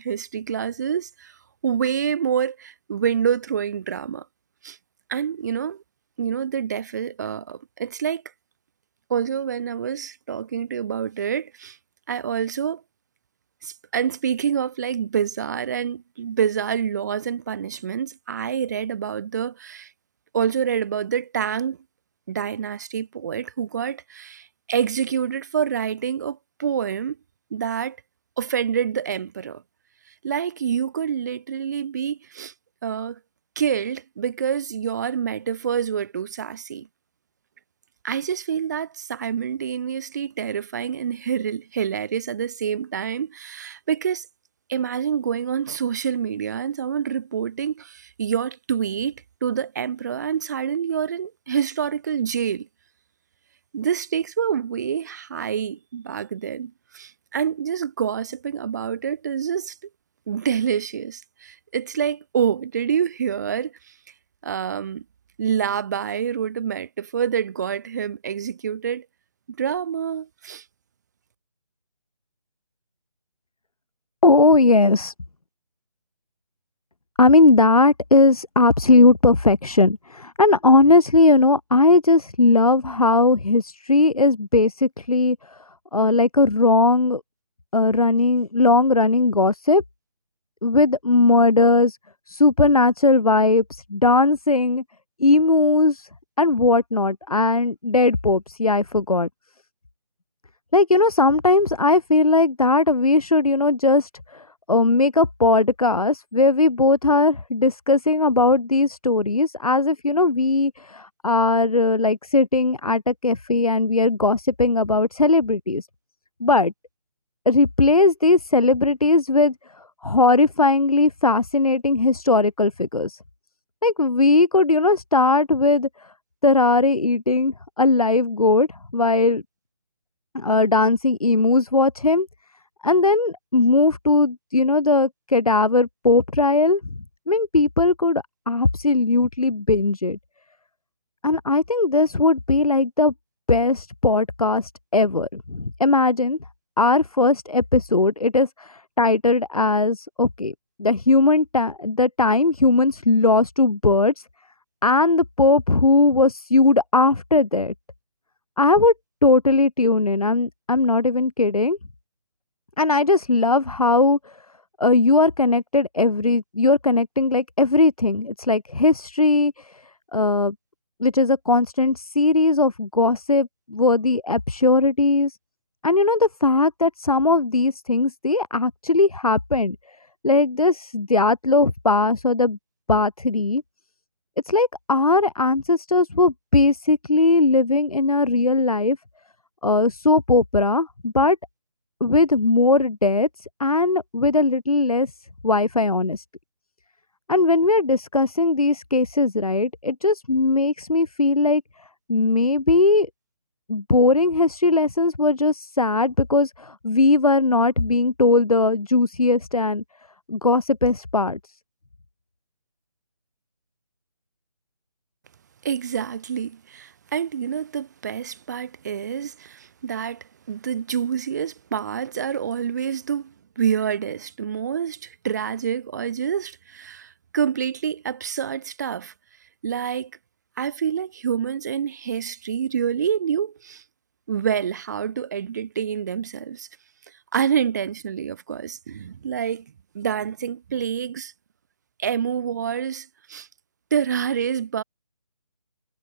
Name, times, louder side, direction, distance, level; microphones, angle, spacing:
voice 1, 0.0-1.3 1.6-4.2 4.6-4.8 5.1-5.8 6.2-8.2 9.1-11.8 12.1-12.8 13.6-19.9 20.3-21.8 22.3-27.2 27.5-28.0 28.4-29.6 30.2-32.5 32.8-33.2 33.6-36.9 38.0-44.2 44.7-52.7 53.7-59.7 60.3-63.7 64.4-65.0 65.4-69.1 69.6-70.6 215.6-229.1 229.6-230.1 230.6-233.8 234.3-236.7 237.3-239.7 239.9-241.3 242.0-243.5 243.9-244.8, right 8 dB, 30° right, 2.2 m, -27 dB
voice 2, 74.2-75.1 77.2-85.4 85.9-87.2 87.7-89.8 90.6-92.0 92.3-94.8 95.2-96.1 96.4-99.3 100.7-104.4 104.7-115.9 116.4-116.7 117.4-119.5 120.0-123.2 123.8-125.9 126.4-128.7 128.9-129.4 130.3-132.3 132.8-136.8 137.3-140.2 141.2-143.1 143.5-146.4 146.8-150.5 150.8-154.2 154.8-157.7 158.6-158.9 159.2-161.8 162.8-164.2 164.8-169.5 170.1-170.5 171.0-175.4 175.8-179.8 180.2-182.6 182.9-183.6 184.5-189.0 189.6-191.4 192.0-193.3 193.6-195.1 195.4-196.2 197.3-201.6 202.1-203.1 203.7-209.8 210.3-211.4, left 3 dB, 70° left, 1.6 m, -18 dB
figure-of-eight pair, 155°, 19 cm